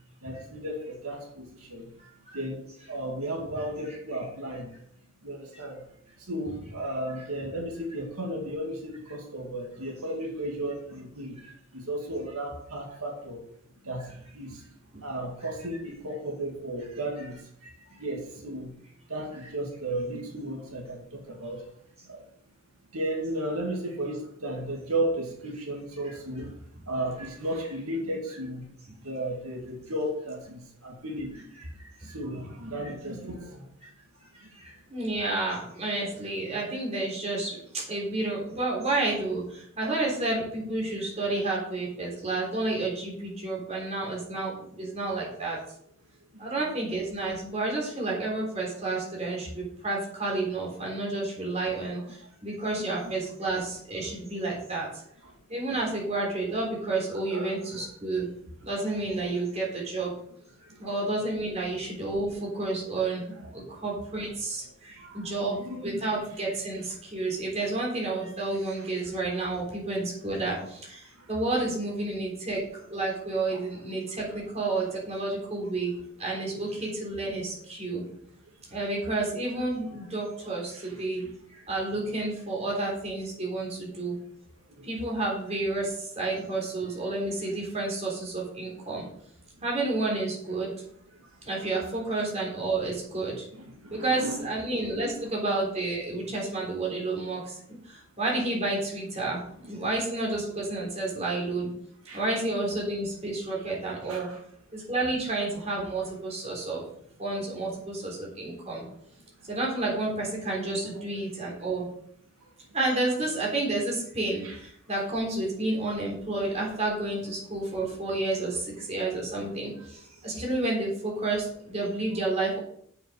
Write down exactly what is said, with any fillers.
that is needed for that position, then uh, we have wealthy people applying. You understand? So um, then let me say the economy, let me say because of uh, the economic pressure again is also another part factor that is uh, causing a poor problem for graduates. Yes, so that is just the little ones I can talk about. Uh, then uh, let me say, for instance, the job descriptions also uh, is not related to the, the, the job that is available. So that is just it. Yeah, honestly, I think there's just a bit of but why though? I thought I said people should study halfway first class, don't like a G P job, and now it's now it's not like that. I don't think it's nice, but I just feel like every first class student should be practical enough and not just rely on because you're first class, it should be like that. Even as a graduate, not because oh you went to school doesn't mean that you get the job, or doesn't mean that you should all focus on a corporate job without getting skills. If there's one thing I will tell young kids right now, or people in school, that the world is moving in a tech, like we are in a technical or technological way, and it's okay to learn a skill. Uh, because even doctors today are looking for other things they want to do. People have various side hustles, or let me say different sources of income. Having one is good, if you're focused and all is good. Because I mean, let's talk about the richest man in the world, Elon Musk. Why did he buy Twitter? Why is he not just focusing on Tesla alone? Why is he also doing space rocket and all? He's clearly trying to have multiple source of funds, multiple source of income. So I don't feel like one person can just do it and all. And there's this, I think there's this pain that comes with being unemployed after going to school for four years or six years or something. Especially when they focus, they believe their life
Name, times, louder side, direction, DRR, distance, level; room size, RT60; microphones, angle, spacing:
voice 1, 0.2-1.9 2.3-2.6 2.9-4.7 5.2-5.8 6.2-11.4 11.7-13.4 13.8-14.6 15.0-17.5 17.9-18.7 19.1-21.7 22.0-22.2 22.9-26.5 26.9-28.7 29.0-31.5 32.0-33.6 38.7-38.9 46.3-46.5 52.9-53.1 55.2-55.4 55.6-55.8 57.1-57.5 58.8-58.9 60.7-61.0 63.4-63.5 65.0-66.0 71.1-71.3 73.5-73.6 76.6-76.7 77.5-77.6 79.8-79.9 80.4-81.3 84.7-84.9 91.2-91.4 93.5-94.5 94.9-95.1 102.1-102.3 104.1-104.4 107.4-107.5 108.7-108.9 109.4-109.5 114.4-114.6, right 1 dB, 90° right, 0 dB, 2.3 m, -35 dB
voice 2, 2.0-2.4 5.5-5.7 17.6-17.7 26.0-26.1 27.2-27.3 32.0-32.1 32.8-32.9 33.8-33.9 34.3-45.6 46.4-54.9 55.5-58.3 58.6-60.1 60.8-72.6 72.9-75.9 76.2-78.0 78.7-81.2 81.5-84.2 84.8-89.1 89.6-90.7 91.4-93.5 93.9-101.7 102.1-104.3 104.7-106.8 107.2-108.8 109.5-111.9 112.7-122.6, right 2 dB, 30° right, -3 dB, 3.6 m, -30 dB
7.3 x 6.6 x 6.3 m, 0.68 s
head